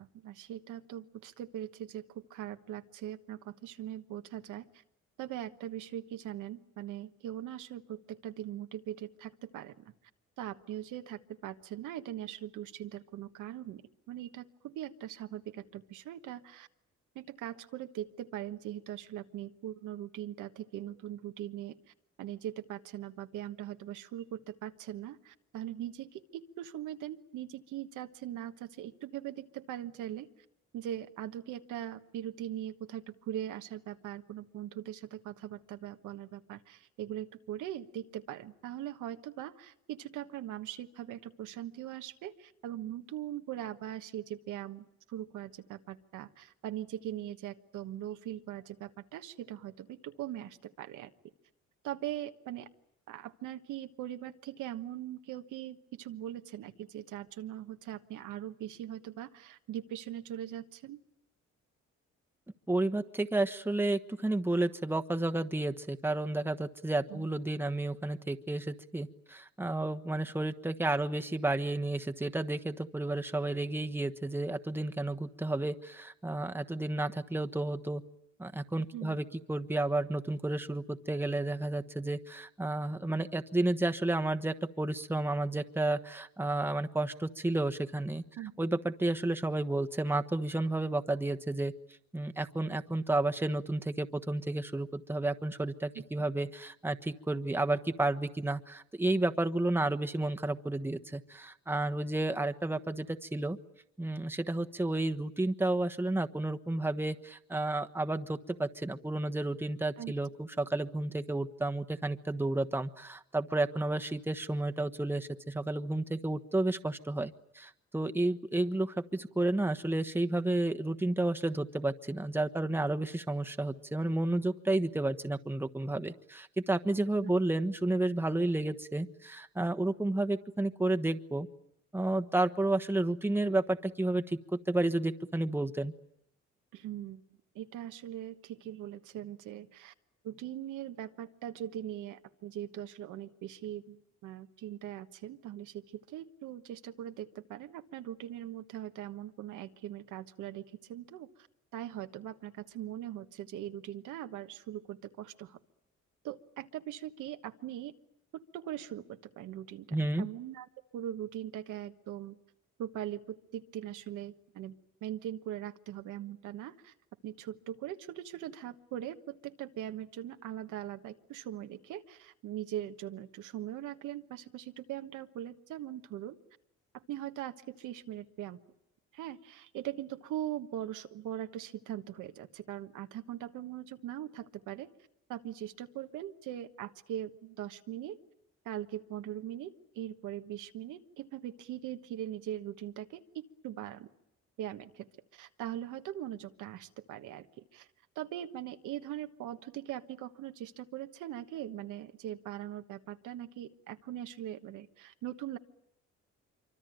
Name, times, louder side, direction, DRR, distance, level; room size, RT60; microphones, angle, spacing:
voice 1, 0.0-4.8 5.2-9.9 10.4-16.7 17.1-21.8 22.2-30.3 30.7-51.1 51.8-52.7 53.1-61.0 67.1-67.3 78.9-79.2 88.4-88.5 110.0-110.1 127.2-127.3 136.7-137.2 137.5-139.9 140.2-151.3 151.7-155.6 156.2-157.9 158.5-162.4 162.8-166.9 167.2-176.4 177.1-178.6 179.1-184.9 185.3-188.2 188.6-194.1 194.6-195.1 195.3-197.5 197.7-197.9 198.1-205.6, right 12 dB, 90° right, 8 dB, 1.4 m, -41 dB
voice 2, 62.7-78.0 78.4-88.2 88.6-91.7 92.1-103.6 104.0-131.5 131.9-134.4 134.7-135.9 159.9-160.3, right 2 dB, 5° right, 6 dB, 1.2 m, -31 dB
26.0 x 24.5 x 9.2 m, 0.80 s
cardioid pair, 90°, 30 cm